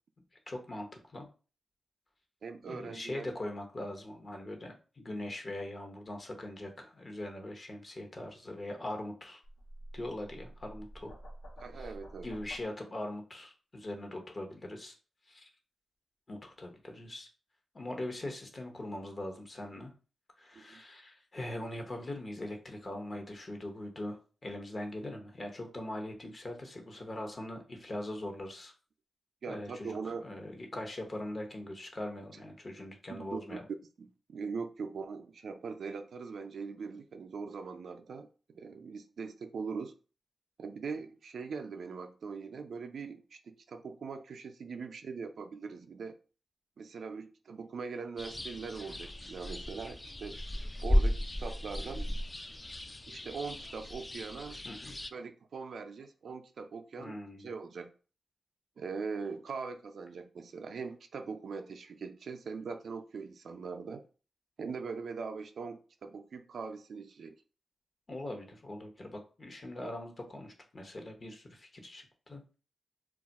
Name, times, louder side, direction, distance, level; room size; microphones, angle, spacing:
voice 1, 0.5-1.3 2.6-9.4 9.9-11.1 11.8-11.9 12.2-14.9 15.3-15.5 16.3-17.3 17.7-19.9 20.4-28.7 29.5-33.6 54.6-55.0 57.0-57.5 68.1-72.6, left 1 dB, 45° left, 0.8 m, -41 dB
voice 2, 2.4-3.3 11.6-12.3 20.5-20.8 29.4-30.2 32.8-33.6 34.0-39.9 40.6-46.2 46.8-50.4 50.8-52.1 53.1-54.6 55.1-57.9 58.8-64.0 64.6-67.4, right 5 dB, 70° right, 0.4 m, -41 dB
sound 1, 9.4-12.6, right 1 dB, 75° left, 0.7 m, -49 dB
sound 2, 48.2-55.1, equal, 25° left, 0.3 m, -34 dB
2.3 x 2.2 x 3.9 m
supercardioid pair, 45°, 0 cm